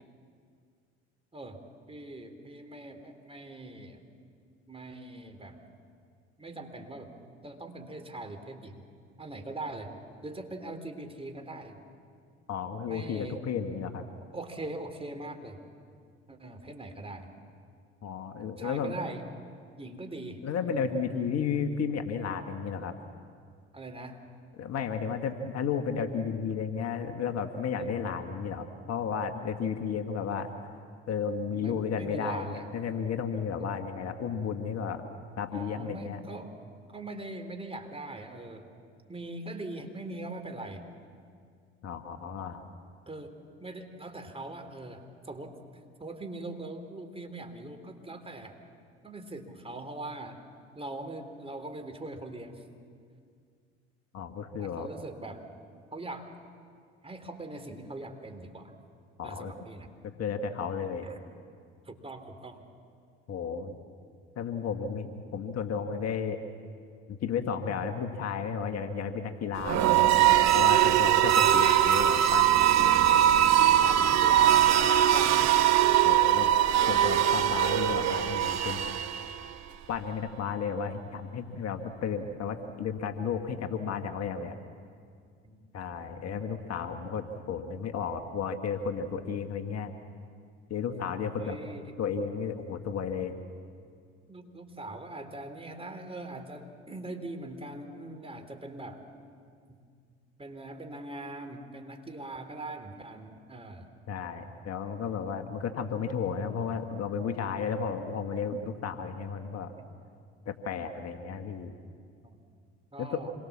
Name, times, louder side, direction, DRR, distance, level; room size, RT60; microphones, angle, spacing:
voice 1, 1.9-4.0 4.7-5.6 6.4-7.1 7.4-8.7 9.2-10.0 10.2-11.8 12.9-13.4 14.3-15.6 16.3-17.3 18.6-19.2 19.8-20.9 23.7-24.2 27.7-28.0 31.5-32.7 33.6-33.7 35.5-38.7 39.1-40.8 43.1-43.3 43.6-45.5 46.0-48.5 49.0-50.4 50.8-52.6 54.6-55.4 55.9-56.3 57.0-58.7 59.2-59.9 61.0-61.2 61.9-62.6 73.8-75.7 85.4-85.7 91.3-91.9 94.3-99.1 99.7-99.8 100.4-103.9 109.8-109.9 112.2-112.4 112.9-113.3, right 2 dB, 15° right, 5 dB, 3.7 m, -41 dB
voice 2, 12.5-14.0 18.0-19.0 20.4-23.0 24.6-30.5 31.1-35.0 35.4-36.2 41.8-42.6 54.1-54.9 59.2-59.5 60.0-61.1 63.3-63.8 64.4-66.4 67.1-70.2 70.5-73.3 76.0-76.5 76.9-78.9 79.9-84.6 85.7-89.9 90.7-91.6 92.0-93.4 104.1-109.7 110.5-111.7 113.0-113.2, left 6 dB, 50° left, 6 dB, 1.9 m, -33 dB
sound 1, 69.6-79.5, right 11 dB, 55° right, 1.3 m, -22 dB
27.0 x 23.0 x 7.5 m, 2.2 s
hypercardioid pair, 65°, 32 cm